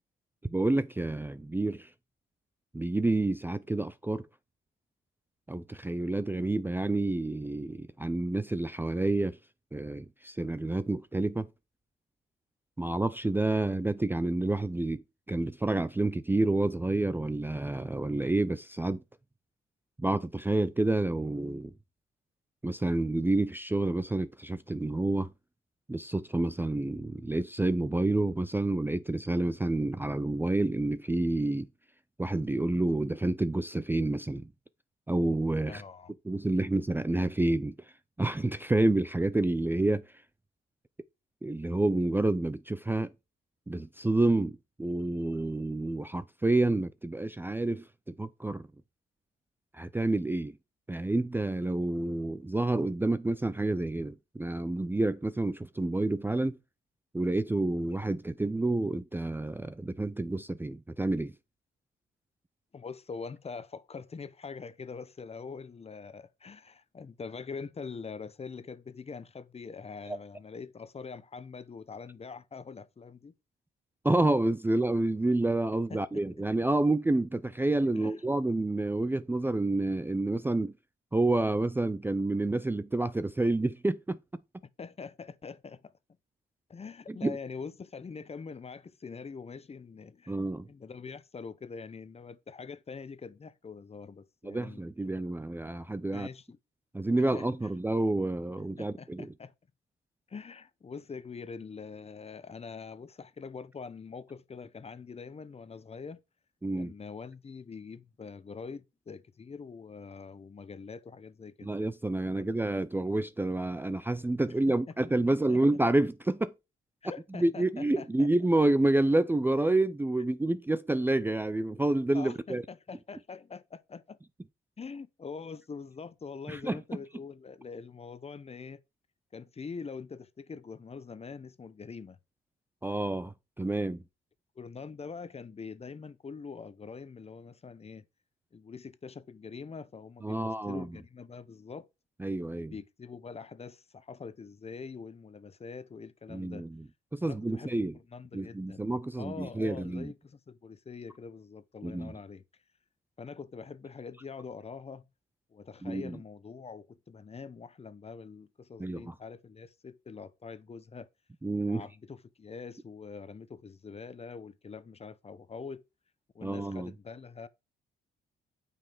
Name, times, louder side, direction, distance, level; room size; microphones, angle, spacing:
voice 1, 0.4-1.9 2.7-4.3 5.5-9.4 9.7-11.5 12.8-15.0 15.3-19.0 20.0-21.7 22.6-25.3 25.9-31.7 32.2-34.5 35.1-35.8 36.3-37.7 38.2-40.0 41.4-43.1 43.7-48.7 49.7-50.6 50.9-56.6 57.1-61.3 70.1-70.2 74.0-80.7 81.1-84.2 87.2-87.4 90.3-90.7 94.4-96.3 96.9-99.3 106.6-106.9 111.6-116.5 117.3-122.6 126.5-126.8 132.8-134.0 140.2-140.9 142.2-142.7 146.3-146.8 147.1-147.9 148.3-150.1 151.8-152.2 155.8-156.2 158.8-159.1 161.4-161.9 166.4-166.9, right 2 dB, 10° right, 0.5 m, -29 dB
voice 2, 35.7-36.1 62.7-73.3 75.9-76.4 77.9-78.2 84.8-85.9 86.7-90.4 90.6-94.8 96.1-96.6 97.3-97.7 98.8-99.5 100.3-106.2 106.7-111.7 112.3-112.6 114.7-114.9 115.3-115.6 117.0-118.3 122.1-124.2 124.8-128.8 129.3-132.2 134.5-138.0 138.5-141.8 142.5-146.7 147.2-148.8 149.2-152.4 153.2-155.0 155.5-161.1 161.6-165.8 166.3-167.5, left 5 dB, 30° left, 0.9 m, -44 dB
8.9 x 5.6 x 6.0 m
cardioid pair, 90°, 20 cm